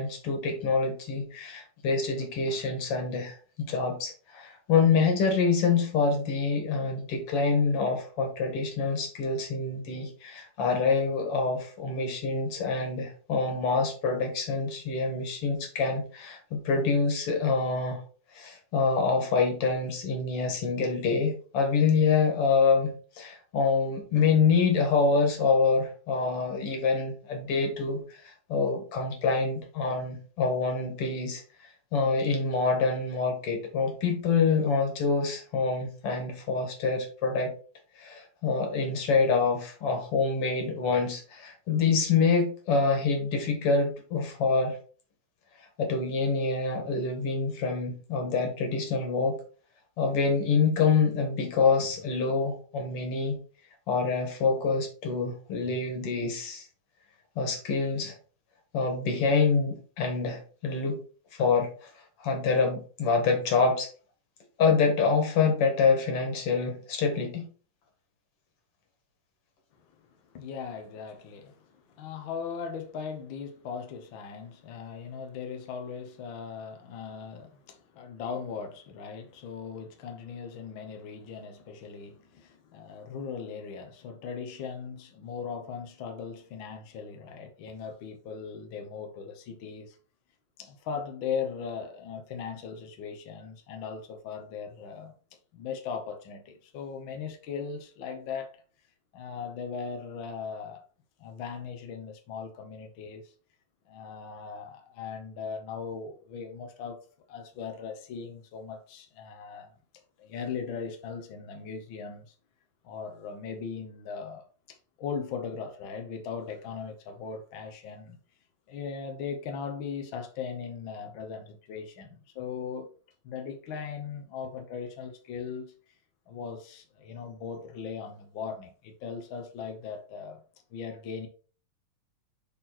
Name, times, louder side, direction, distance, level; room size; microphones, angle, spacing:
voice 1, 0.0-18.0 18.3-31.4 31.9-37.5 38.0-44.8 45.8-49.4 50.0-53.4 53.9-56.7 57.4-58.2 58.7-61.0 61.4-61.9 62.2-63.9 64.6-67.5, left 4 dB, 50° left, 2.3 m, -26 dB
voice 2, 70.2-90.0 90.6-95.1 95.5-98.6 99.1-100.8 101.2-103.3 103.9-107.0 107.3-109.7 110.2-112.3 112.8-118.2 118.7-122.9 123.2-125.7 126.3-130.4 130.7-131.3, left 6 dB, 80° left, 1.1 m, -38 dB
6.2 x 4.2 x 4.3 m
omnidirectional pair, 3.6 m